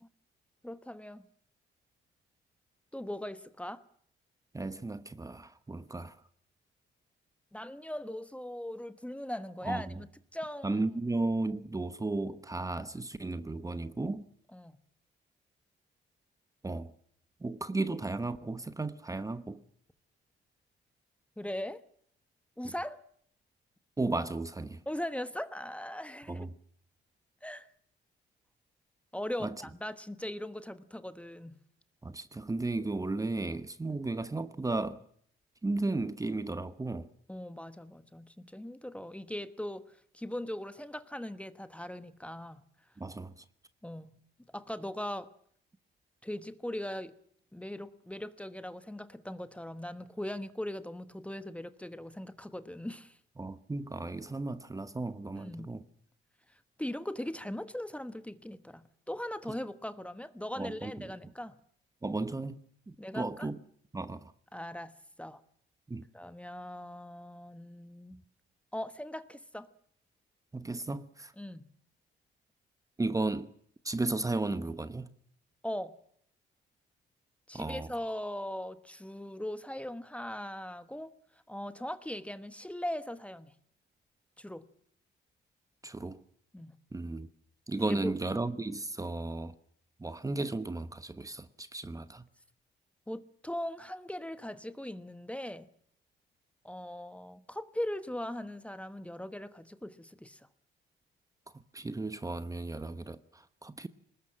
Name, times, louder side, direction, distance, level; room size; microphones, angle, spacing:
voice 1, 0.6-1.3 2.9-3.8 7.5-10.1 10.3-10.9 14.5-14.7 21.4-21.8 22.6-23.0 24.9-26.5 27.4-27.7 29.1-31.6 33.9-34.0 37.3-42.6 43.8-44.1 44.5-45.3 46.2-47.1 47.5-53.2 55.3-55.7 56.8-61.6 63.0-63.5 64.5-65.4 66.1-68.2 68.7-69.7 71.4-71.7 75.6-75.9 77.5-81.1 81.5-83.5 84.4-84.7 86.5-86.7 87.8-88.1 93.1-95.7 96.6-100.5, left 1 dB, 5° left, 1.1 m, -40 dB
voice 2, 4.5-6.1 9.6-9.8 10.6-14.2 16.6-16.9 17.4-19.6 22.6-22.7 24.0-24.8 26.3-26.5 29.4-29.6 32.0-35.0 35.6-37.1 43.0-43.3 53.4-55.8 60.6-61.1 62.0-62.6 62.9-63.6 63.9-64.3 65.9-66.0 70.5-71.3 73.0-73.5 73.8-75.1 77.5-77.9 85.8-86.2 86.9-87.3 87.7-89.5 90.0-92.2 101.7-103.9, right 2 dB, 15° right, 1.0 m, -34 dB
22.0 x 20.0 x 7.5 m
cardioid pair, 90°, 20 cm